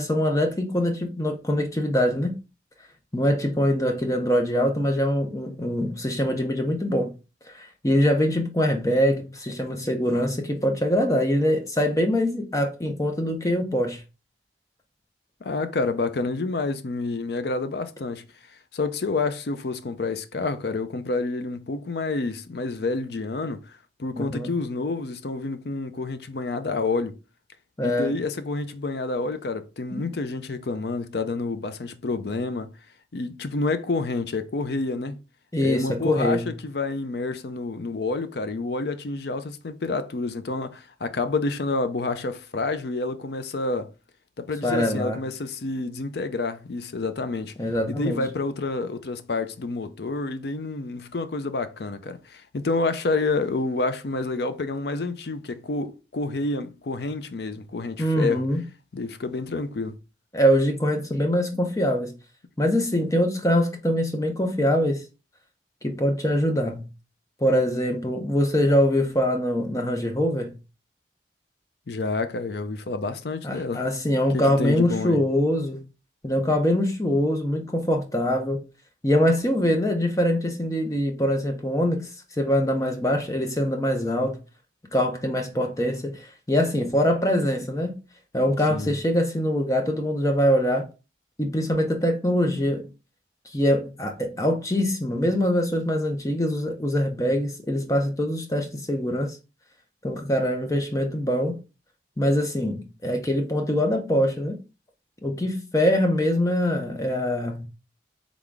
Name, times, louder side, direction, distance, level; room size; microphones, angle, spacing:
voice 1, 0.0-2.4 3.1-7.2 7.5-14.0 24.2-24.5 27.8-28.1 29.9-30.1 35.5-36.6 44.6-45.2 47.6-48.2 58.0-58.6 60.3-62.2 62.6-65.0 65.8-66.9 67.4-70.6 73.4-75.8 76.2-78.6 79.0-82.1 82.4-84.4 84.9-88.0 88.3-90.9 91.4-92.9 93.5-99.4 100.0-101.6 102.2-104.6 105.2-107.7, equal, 20° left, 0.7 m, -23 dB
voice 2, 15.4-18.3 18.7-23.6 24.0-27.2 27.8-32.7 33.1-35.2 35.6-43.9 44.4-47.5 47.9-58.4 58.9-59.9 71.9-73.9 74.3-75.2 88.7-89.0, left 3 dB, 65° left, 0.5 m, -28 dB
3.8 x 3.6 x 3.5 m
head